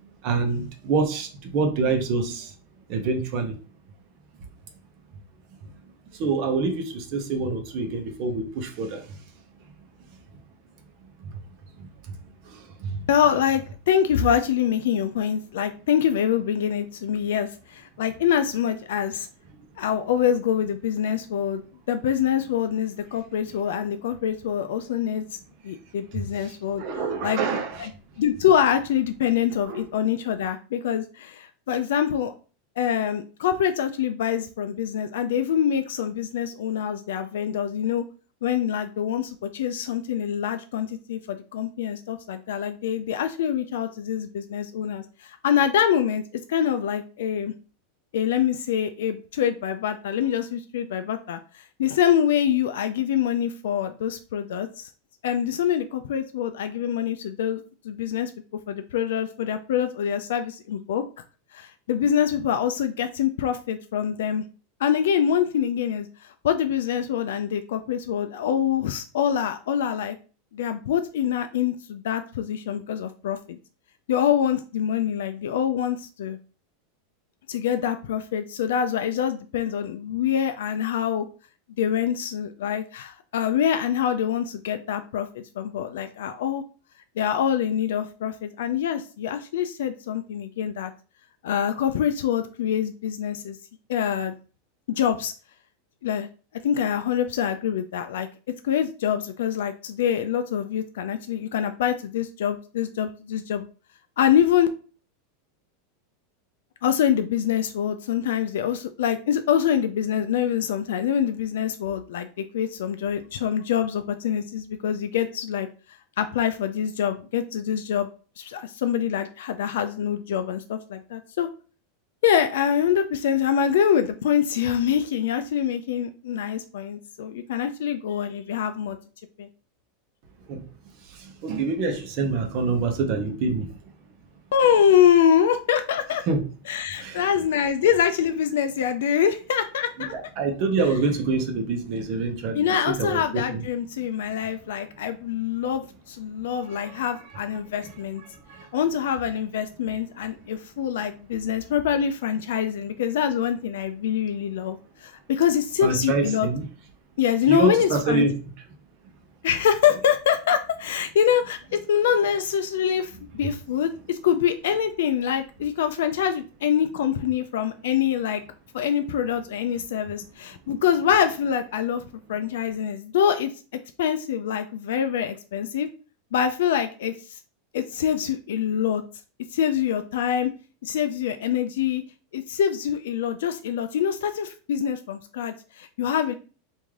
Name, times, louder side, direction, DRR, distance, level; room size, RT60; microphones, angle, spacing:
voice 1, 0.2-2.5 2.9-3.5 6.1-9.1 11.8-11.9 12.5-13.0 26.1-26.2 26.8-27.9 29.7-29.8 130.5-130.6 131.1-133.7 136.3-136.4 137.0-137.2 140.1-143.6 146.7-147.1 148.5-148.7 155.8-156.6 157.5-158.3, right 4 dB, 40° right, 4 dB, 0.8 m, -26 dB
voice 2, 13.1-13.6 13.9-19.3 19.8-21.6 21.9-25.2 25.6-27.4 27.8-27.9 28.2-32.3 32.8-38.0 38.4-46.2 46.5-47.5 48.1-54.9 55.2-58.3 58.7-61.0 61.5-64.4 64.8-66.1 66.4-70.2 70.5-73.6 74.1-76.4 77.5-81.3 81.8-86.6 87.2-90.9 91.4-93.6 93.9-94.4 95.0-95.3 96.0-96.3 96.6-98.3 98.6-103.7 104.2-104.7 106.8-112.3 112.5-115.7 116.2-118.1 118.4-121.5 122.2-129.0 129.4-129.5 134.5-136.2 136.7-140.1 142.5-148.2 148.7-156.5 157.2-158.3 159.4-168.4 168.7-172.0 172.3-173.5 174.0-175.9 176.3-177.4 177.7-179.0 179.5-180.5 180.8-182.0 182.3-186.3, left 9 dB, 85° left, 8 dB, 0.3 m, -25 dB
3.2 x 2.6 x 3.6 m, 0.37 s
supercardioid pair, 170°, 0 cm